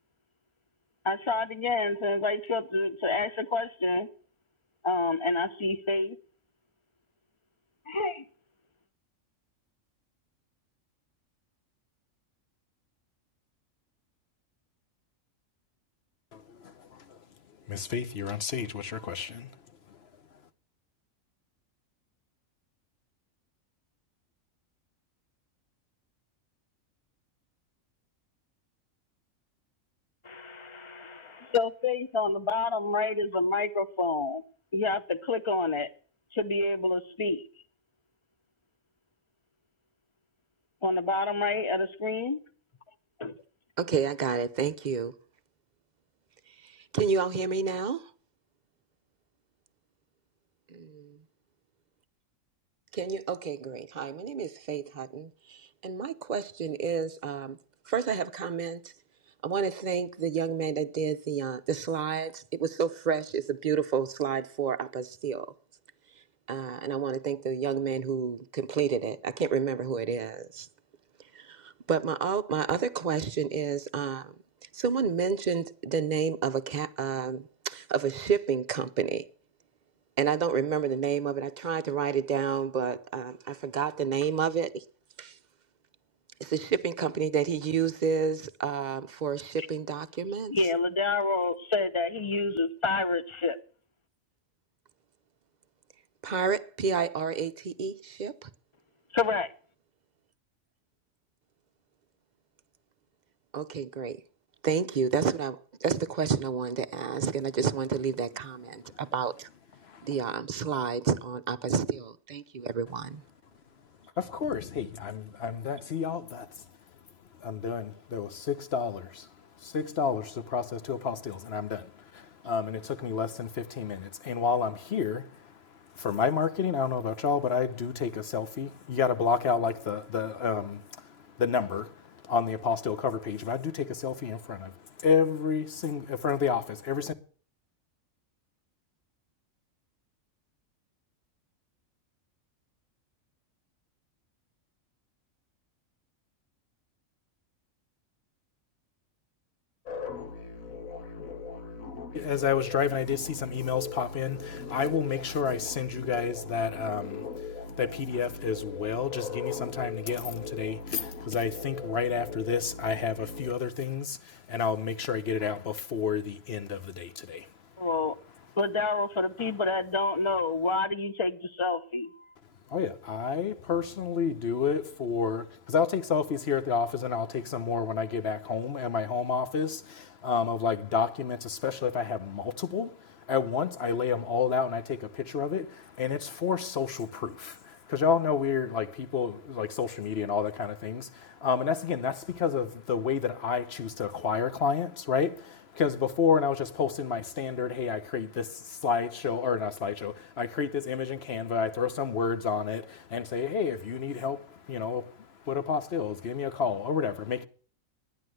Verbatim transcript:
I tried again to invite you up to, to ask a question, um, and I see Faith. Hey. Miss Faith, you're on stage. What's your question? So, Faith, on the bottom right is a microphone. You have to click on it to be able to speak. On the bottom right of the screen. Okay, I got it. Thank you. Can you all hear me now? Can you? Okay, great. Hi, my name is Faith Hutton. And my question is, um, first I have a comment. I want to thank the young man that did the uh, the slides. It was so fresh. It's a beautiful slide for apostille. Uh, and I want to thank the young man who completed it. I can't remember who it is. But my my other question is, um, someone mentioned the name of a ca- um, of a shipping company, and I don't remember the name of it. I tried to write it down, but um, I forgot the name of it. It's a shipping company that he uses um, for shipping documents. Yeah, Ladaro said that he uses Pirate Ship. Pirate, P I R A T E, ship? Correct. Okay, great. Thank you. That's what I. That's the question I wanted to ask, and I just wanted to leave that comment about the um, slides on apostille. Thank you, everyone. Of course. Hey, I'm I'm that. See y'all. That's I'm done. There was six dollars, six dollars to process two apostilles, and I'm done. Um, and it took me less than fifteen minutes. And while I'm here, for my marketing, I don't know about y'all, but I do take a selfie. You got to block out like the the um, the number on the apostille cover page. But I do take a selfie in front of every single in front of the office. Every single. As I was driving, I did see some emails pop in. I will make sure I send you guys that um, that P D F as well. Just give me some time to get home today, because I think right after this I have a few other things, and I'll make sure I get it out before the end of the day today. Well, Ladaro, for the people that don't know, why do you take the selfie? Oh yeah, I personally do it for, because I'll take selfies here at the office, and I'll take some more when I get back home at my home office. Um, of like documents, especially if I have multiple at once. I lay them all out and I take a picture of it, and it's for social proof, because y'all know we're like people like social media and all that kind of things, um, and that's again that's because of the way that I choose to acquire clients, right? Because before, and I was just posting my standard, hey, I create this slideshow, or not slideshow, I create this image in Canva, I throw some words on it and say, hey, if you need help, you know, with apostilles, give me a call or whatever. Make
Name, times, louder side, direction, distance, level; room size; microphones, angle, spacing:
voice 1, 1.0-4.1 4.8-6.2 7.9-8.2 30.2-34.4 34.7-35.9 36.3-37.4 40.8-42.4 43.2-43.3 90.5-93.6 99.1-99.5 167.8-168.2 168.6-172.3, left 3 dB, 30° left, 0.6 m, -28 dB
voice 2, 17.7-19.5 114.2-116.5 117.4-119.2 119.6-125.2 126.0-130.8 131.4-131.9 132.3-134.7 135.0-137.1 152.1-157.2 157.8-164.2 164.5-167.5 172.7-182.9 183.3-204.4 204.7-205.1 205.5-207.5, left 6 dB, 55° left, 1.1 m, -30 dB
voice 3, 43.8-45.1 46.6-48.1 50.7-51.2 52.9-57.6 57.9-58.8 59.4-65.5 66.5-70.7 71.3-74.3 74.7-79.3 80.2-84.8 85.2-85.4 86.4-90.5 96.2-98.5 103.5-104.2 104.6-109.5 110.0-113.2, right 6 dB, 45° right, 0.6 m, -30 dB
sound 1, 149.8-163.5, left 5 dB, 80° left, 1.5 m, -39 dB
11.5 x 9.8 x 7.7 m
omnidirectional pair, 1.4 m